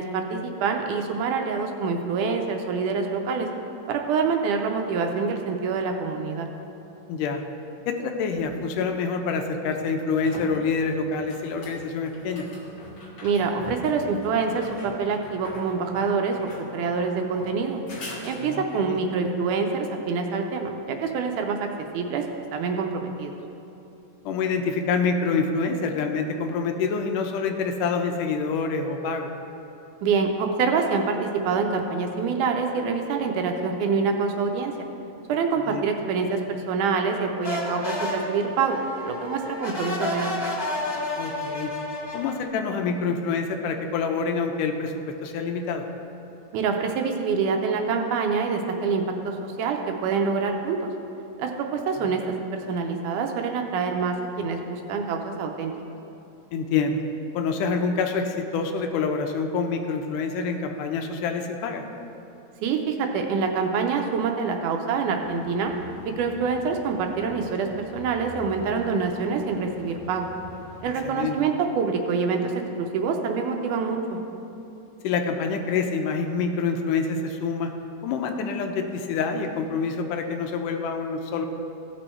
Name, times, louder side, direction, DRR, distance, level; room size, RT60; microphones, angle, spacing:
voice 1, 0.0-3.5 3.9-6.5 13.2-16.4 16.7-17.8 18.3-21.7 21.9-22.2 22.5-23.3 30.0-34.9 35.3-40.3 46.5-50.9 51.4-52.2 52.5-55.7 62.6-65.7 66.0-70.3 70.8-72.5 72.8-74.2, right 5 dB, 80° right, 3 dB, 2.1 m, -26 dB
voice 2, 7.1-7.4 7.9-12.5 18.4-19.0 24.3-29.3 35.7-35.8 41.2-41.7 42.1-44.9 45.2-45.9 56.5-57.0 57.3-61.9 71.1-71.3 75.0-77.7 78.0-81.5, left 5 dB, 85° left, 5 dB, 2.2 m, -26 dB
sound 1, 9.7-18.9 22.3-22.4, left 2 dB, 50° left, 1.9 m, -42 dB
sound 2, 37.4-42.5, left 2 dB, 25° left, 0.9 m, -31 dB
sound 3, 65.2-72.0, left 1 dB, 65° left, 2.1 m, -47 dB
15.0 x 6.2 x 4.4 m, 2.9 s
omnidirectional pair, 3.7 m